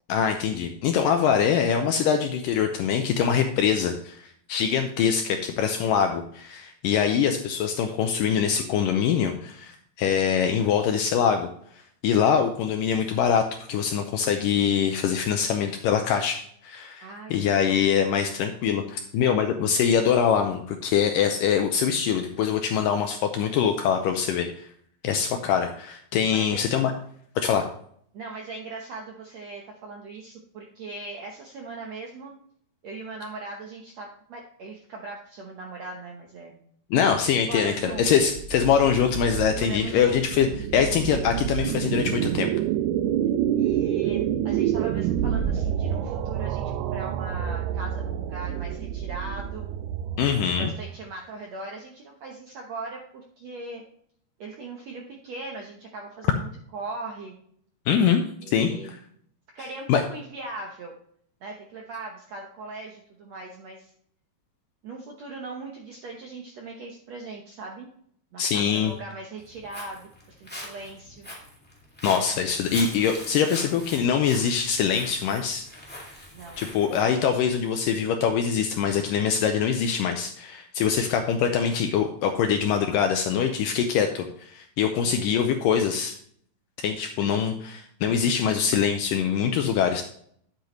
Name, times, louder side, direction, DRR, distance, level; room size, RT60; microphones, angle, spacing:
voice 1, 0.1-4.2 4.5-11.5 12.0-24.7 25.0-26.9 27.4-27.7 36.9-42.5 50.2-50.7 57.9-59.0 59.9-60.0 68.4-68.9 72.0-75.7 76.6-86.2 86.8-90.0, left 7 dB, 80° left, 5 dB, 2.0 m, -24 dB
voice 2, 17.0-17.8 26.2-26.6 28.1-32.3 32.8-36.6 37.2-38.0 39.6-40.2 42.2-42.5 43.6-49.7 50.4-53.8 54.4-57.3 58.4-58.9 59.5-60.9 61.4-63.9 64.8-67.9 68.3-70.1 70.4-71.3 76.3-76.6 85.1-85.2, right 3 dB, 75° right, 1 dB, 1.6 m, -39 dB
sound 1, 37.9-51.1, right 10 dB, 90° right, 2.6 m, -28 dB
Walk footsteps, 69.4-77.0, left 1 dB, 5° left, 1.0 m, -42 dB
10.5 x 7.9 x 3.1 m, 0.64 s
omnidirectional pair, 4.5 m